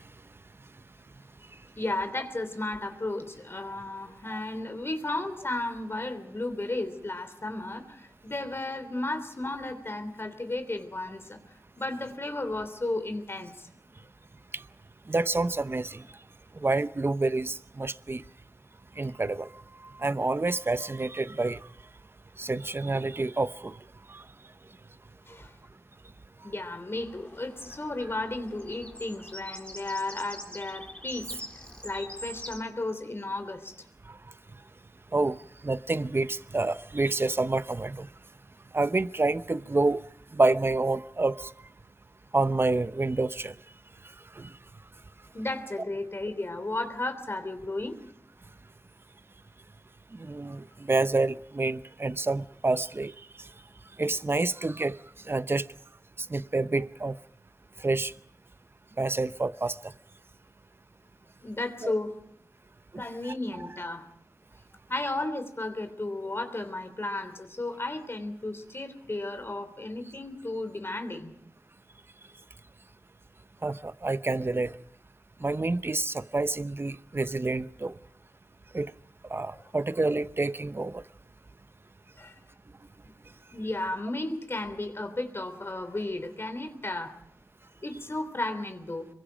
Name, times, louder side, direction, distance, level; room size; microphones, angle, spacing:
voice 1, 1.7-11.4 11.8-13.7 25.3-25.6 26.4-31.3 31.8-33.9 45.3-48.0 61.4-62.1 63.0-64.1 64.9-71.3 82.2-82.4 83.5-87.1 87.8-89.1, left 2 dB, 40° left, 3.2 m, -34 dB
voice 2, 15.1-16.1 16.6-18.2 19.0-19.5 20.0-21.6 22.4-23.8 24.1-24.2 34.1-34.2 35.1-35.4 35.6-38.1 38.7-40.0 40.3-41.5 42.3-43.5 44.4-44.5 50.1-53.1 53.4-53.5 54.0-55.0 55.2-55.7 56.3-57.2 57.8-58.1 59.0-59.8 61.8-61.9 62.9-63.0 63.6-63.7 73.6-74.8 75.4-78.0 78.7-78.9 79.3-81.0, right 2 dB, 40° right, 0.8 m, -28 dB
Birds In City Park, 26.9-32.6, left 1 dB, 20° left, 3.4 m, -45 dB
26.0 x 23.0 x 5.2 m
wide cardioid pair, 55°, 6 cm